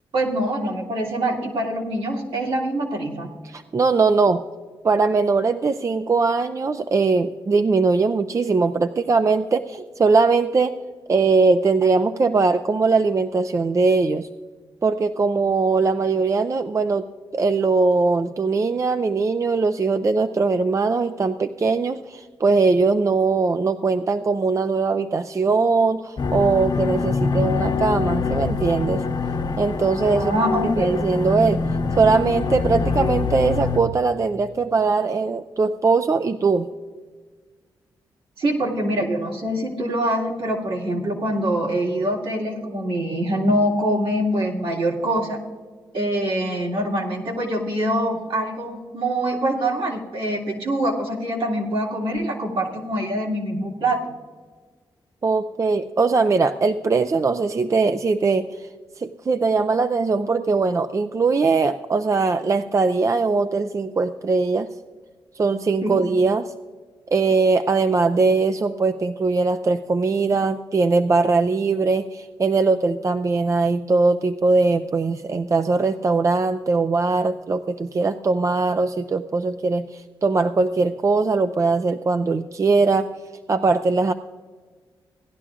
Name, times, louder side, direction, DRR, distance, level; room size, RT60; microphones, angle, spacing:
voice 1, 0.1-3.3 30.1-30.9 38.4-45.4 45.9-54.1 65.8-66.0, right 1 dB, 65° right, -3 dB, 2.0 m, -24 dB
voice 2, 3.4-4.4 4.8-10.8 11.1-14.3 14.8-17.1 17.3-29.0 29.6-30.3 30.8-31.6 32.0-36.7 55.2-58.7 59.0-64.7 65.4-66.5 67.1-83.1 83.5-84.1, right 4 dB, 35° right, 9 dB, 0.4 m, -20 dB
sound 1, 26.2-33.8, left 4 dB, 50° left, 0.8 m, -24 dB
17.5 x 10.5 x 2.5 m, 1.5 s
cardioid pair, 55°, 9 cm